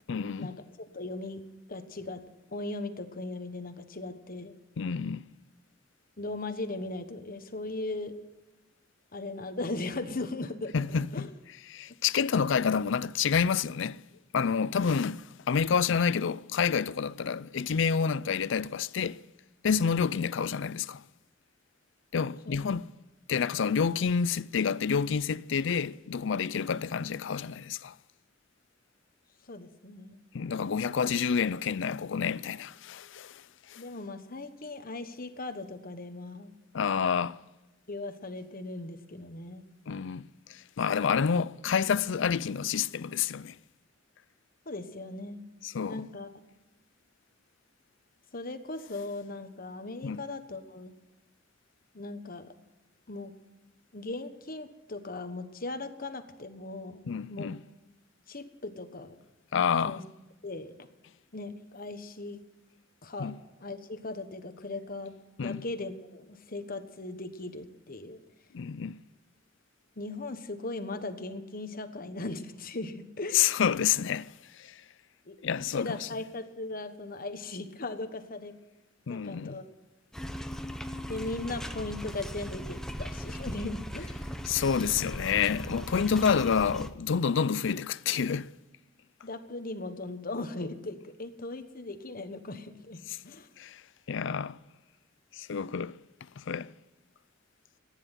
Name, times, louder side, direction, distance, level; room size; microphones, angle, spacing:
voice 1, 0.1-0.5 4.8-5.2 10.7-11.3 11.7-14.0 14.3-19.2 19.6-21.0 22.1-22.9 23.3-27.9 30.3-33.4 33.7-33.8 36.7-37.4 39.9-43.6 45.6-46.0 50.0-50.2 57.1-57.6 59.5-60.0 63.2-63.4 65.4-65.6 68.5-69.0 73.3-74.8 75.4-76.1 79.1-79.6 84.5-88.5 93.1-93.2 93.6-93.8 94.1-94.6 95.3-96.0 96.4-96.7, left 6 dB, 65° left, 0.4 m, -28 dB
voice 2, 0.9-1.4 1.7-2.2 2.5-4.5 6.2-8.1 9.1-11.3 22.4-22.6 22.9-23.0 29.5-30.2 33.8-36.5 37.9-39.6 44.7-45.4 45.8-46.3 48.3-50.9 51.9-52.5 53.1-53.3 53.9-57.5 58.3-59.2 59.8-60.0 60.4-60.7 61.3-62.4 63.0-63.3 63.6-65.1 65.4-68.2 70.0-73.5 75.3-78.5 79.1-79.6 81.0-84.2 89.2-93.5, left 2 dB, 45° left, 1.3 m, -38 dB
sound 1, 80.1-86.9, equal, 5° left, 0.7 m, -38 dB
15.0 x 10.0 x 9.0 m
head